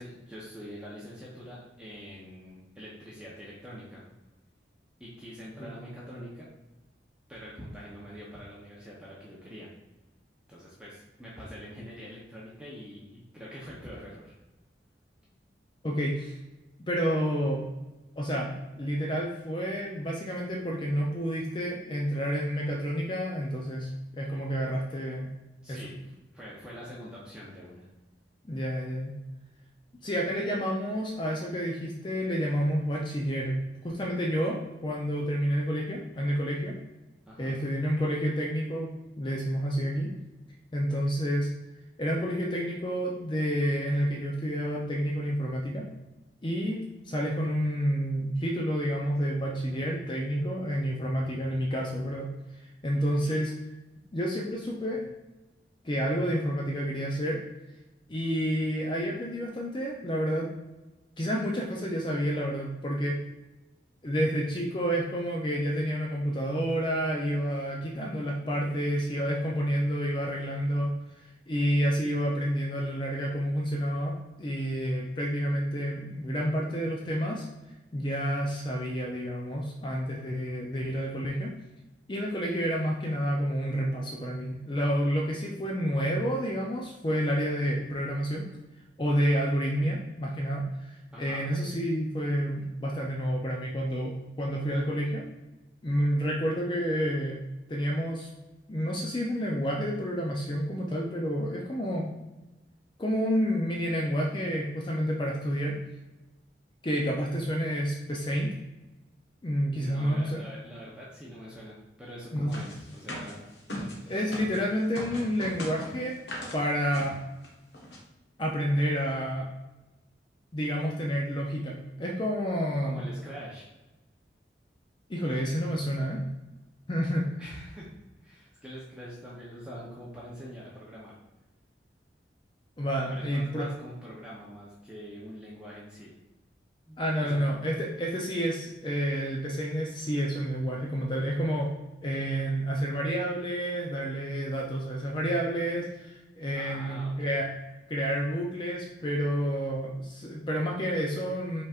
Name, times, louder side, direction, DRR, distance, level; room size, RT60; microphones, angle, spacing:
voice 1, 0.0-4.0 5.0-6.5 7.3-9.7 10.5-14.3 15.2-15.3 25.6-27.9 37.3-37.6 52.9-53.4 91.1-91.4 109.7-113.5 122.8-123.7 127.4-127.9 128.2-131.1 133.1-136.1 136.9-137.4 146.5-147.4, equal, 5° right, -7 dB, 0.7 m, -44 dB
voice 2, 15.8-16.3 16.9-17.6 18.2-25.3 25.7-25.8 28.4-29.1 30.0-33.6 33.8-36.8 37.4-38.9 39.2-40.1 40.7-41.5 42.0-45.9 46.4-52.3 52.8-53.5 54.1-55.1 55.8-57.4 58.1-60.5 61.2-63.2 64.0-77.5 77.9-81.5 82.1-88.5 89.0-95.2 95.8-97.4 97.7-98.3 98.7-102.1 103.0-105.8 106.8-108.5 109.4-110.4 112.3-112.6 114.1-116.2 116.5-117.2 118.4-119.5 120.5-123.0 125.1-126.2 126.9-127.3 132.8-133.7 137.0-141.7 142.0-147.5 147.9-151.6, equal, 25° left, -1 dB, 0.4 m, -29 dB
sound 1, 112.5-114.6 114.9-116.6 116.9-117.1 117.4-117.5 117.7-118.0, left 1 dB, 70° left, 1.1 m, -39 dB
5.3 x 3.5 x 2.4 m, 1.0 s
head